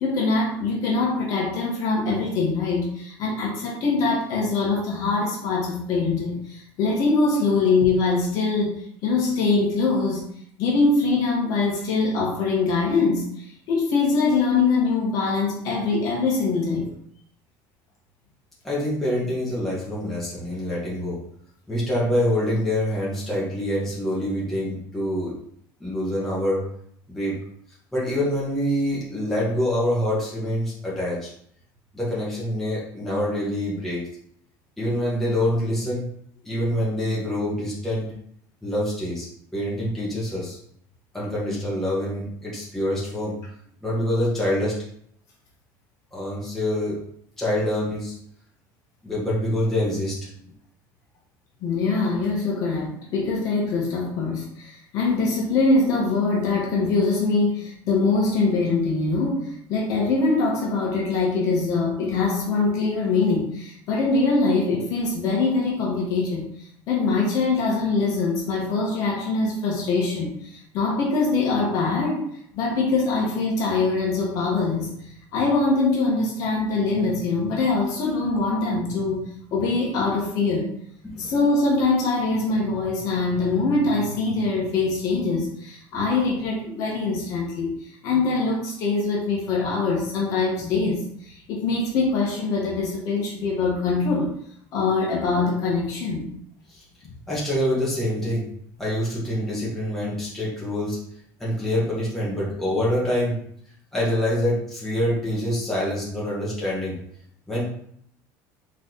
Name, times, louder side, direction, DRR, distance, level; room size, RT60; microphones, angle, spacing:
voice 1, 0.0-10.2 10.6-16.9 51.6-66.4 66.9-72.2 72.6-74.9 75.3-79.2 79.5-80.7 81.2-87.7 88.0-94.3 94.7-96.3, left 3 dB, 45° left, -3 dB, 1.2 m, -23 dB
voice 2, 18.6-21.2 21.7-25.3 25.8-26.6 27.1-27.3 27.9-31.3 31.9-34.0 34.8-36.0 36.4-38.1 38.6-39.3 39.5-40.6 41.1-43.4 43.8-44.8 46.1-47.0 47.4-48.1 49.0-50.3 81.0-81.3 96.7-96.8 97.3-98.4 98.8-101.0 101.4-103.4 103.9-106.9 107.5-107.6, left 1 dB, 5° left, -8 dB, 1.5 m, -25 dB
4.0 x 3.2 x 4.0 m, 0.67 s
cardioid pair, 170°, 8 cm